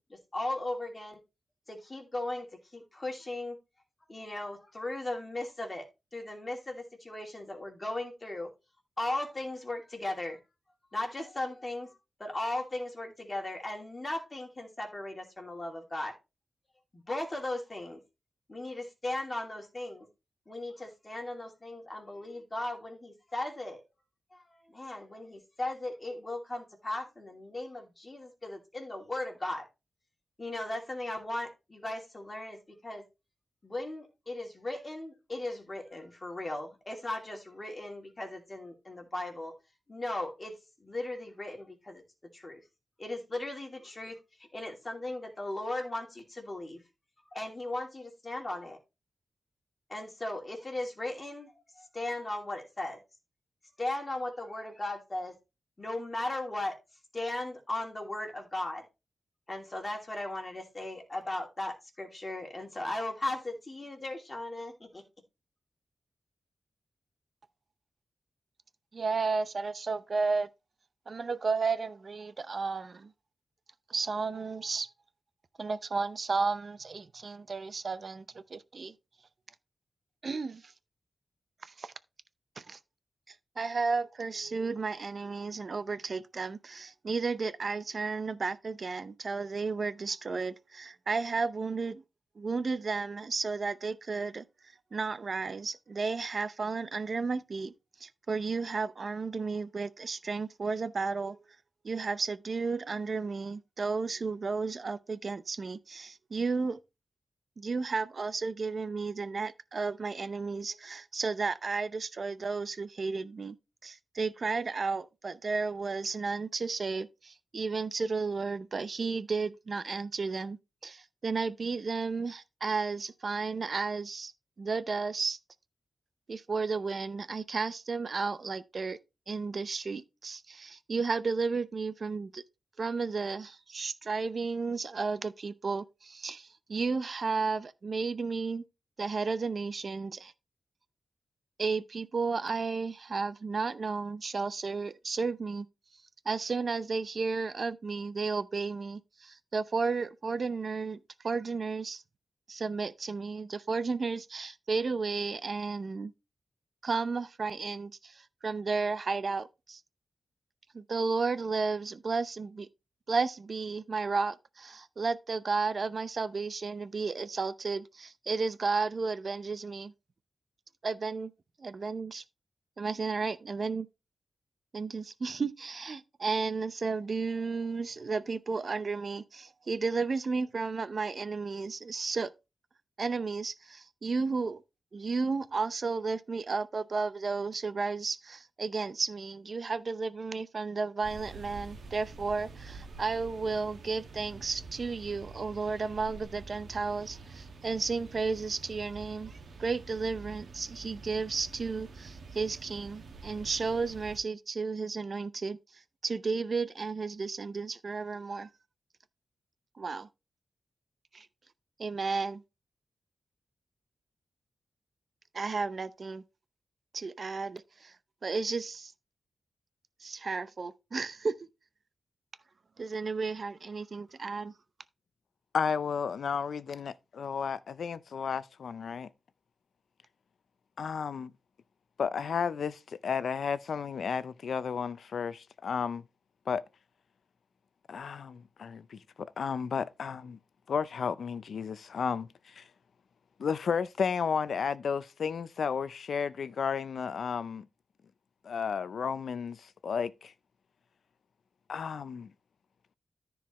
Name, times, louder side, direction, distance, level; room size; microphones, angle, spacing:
voice 1, 0.1-1.2 1.7-2.5 2.7-3.6 4.1-5.8 6.1-8.5 9.0-10.4 10.9-11.9 12.2-16.1 16.9-18.0 18.5-20.1 20.5-23.8 24.7-29.7 30.4-32.6 32.8-33.0 33.6-39.5 39.9-42.0 42.3-42.6 43.0-44.1 44.5-46.8 47.3-48.8 49.9-51.5 51.8-53.0 53.8-55.3 55.8-56.7 57.1-58.8 59.5-65.0, left 2 dB, 25° left, 2.7 m, -37 dB
voice 2, 68.9-70.5 71.1-73.1 73.9-74.9 75.6-78.9 80.2-80.7 81.6-81.9 82.6-82.8 83.3-92.0 92.4-94.4 94.9-97.7 98.0-101.4 101.8-106.8 107.6-113.6 113.8-120.6 120.8-124.3 124.6-125.4 126.3-129.0 129.3-132.4 132.8-138.6 139.0-140.3 141.6-145.7 146.3-152.0 152.5-156.1 156.8-159.8 160.7-162.7 163.1-169.9 170.8-171.3 171.6-172.2 172.8-173.9 174.7-182.3 183.0-184.6 184.9-208.5 209.8-210.1 211.1-211.3 211.8-212.4 215.3-216.2 216.9-217.9 218.2-218.9 220.0-221.3 222.8-224.5, right 4 dB, 50° right, 0.6 m, -33 dB
sound 1, 191.0-204.2, right 4 dB, 85° right, 1.5 m, -47 dB
voice 3, 225.5-229.1 230.8-231.3 232.0-236.0 236.5-236.6 237.9-240.4 240.7-242.7 243.4-247.7 248.4-250.3 251.7-252.3, left 6 dB, 85° left, 0.5 m, -33 dB
13.5 x 4.7 x 3.1 m
wide cardioid pair, 130°, 0 cm